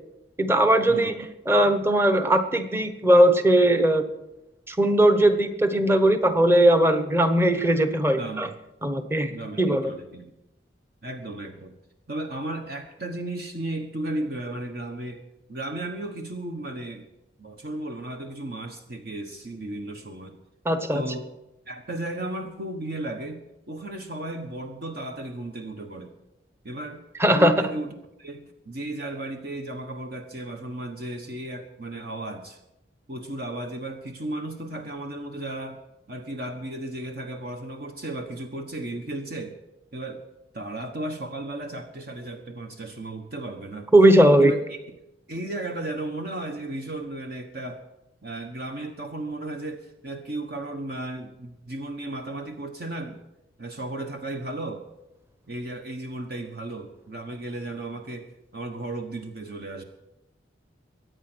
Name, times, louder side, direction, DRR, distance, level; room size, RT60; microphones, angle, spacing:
voice 1, 0.4-4.0 4.7-8.5 8.8-9.3 9.6-9.9 20.6-21.0 27.2-27.5 43.9-44.5, right 1 dB, 15° right, 8 dB, 1.0 m, -19 dB
voice 2, 8.2-8.5 9.3-10.3 11.0-11.7 12.1-17.1 17.4-20.4 20.9-21.3 21.7-26.1 26.6-27.0 27.3-32.6 33.1-35.8 36.1-39.6 39.9-40.2 40.5-43.9 44.2-44.8 45.3-47.8 48.2-53.2 53.6-54.9 55.5-59.8, right 2 dB, 55° right, 4 dB, 1.3 m, -35 dB
23.0 x 9.1 x 6.2 m, 0.92 s
head